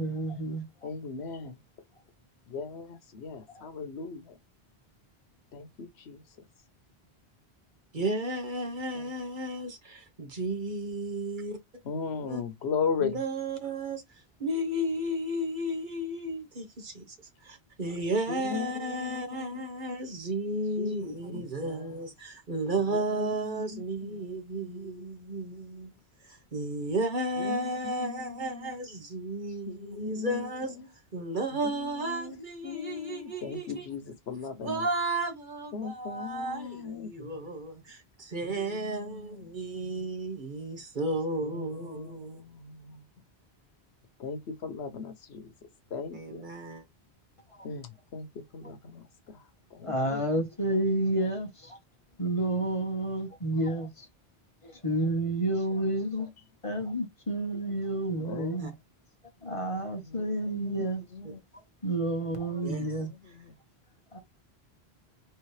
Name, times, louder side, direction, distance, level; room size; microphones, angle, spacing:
voice 1, 0.0-0.9 3.5-3.7 49.8-51.8 52.2-54.1 54.6-56.3 56.6-58.7 59.4-61.0 61.8-63.1 64.1-64.2, right 1 dB, 30° left, 1.3 m, -30 dB
voice 2, 0.8-1.6 2.5-4.4 5.5-6.2 8.9-9.1 11.8-13.2 18.3-19.6 20.8-21.9 22.9-24.2 24.5-25.5 27.4-28.7 29.7-30.4 30.8-30.9 31.7-32.4 32.6-34.9 35.7-37.5 38.4-39.5 39.8-40.1 41.4-43.0 44.2-45.5 45.9-46.4 47.6-49.4 49.7-50.2 58.2-58.6 60.0-60.9 61.1-61.4 62.5-63.5, left 5 dB, 85° left, 1.2 m, -38 dB
voice 3, 7.9-11.6 12.3-12.4 13.0-14.0 14.4-17.2 17.4-25.9 26.2-30.7 31.1-33.8 34.6-42.4 46.1-46.8 58.6-58.7 62.6-62.9, right 1 dB, 50° right, 1.3 m, -33 dB
4.5 x 3.2 x 3.2 m
omnidirectional pair, 1.1 m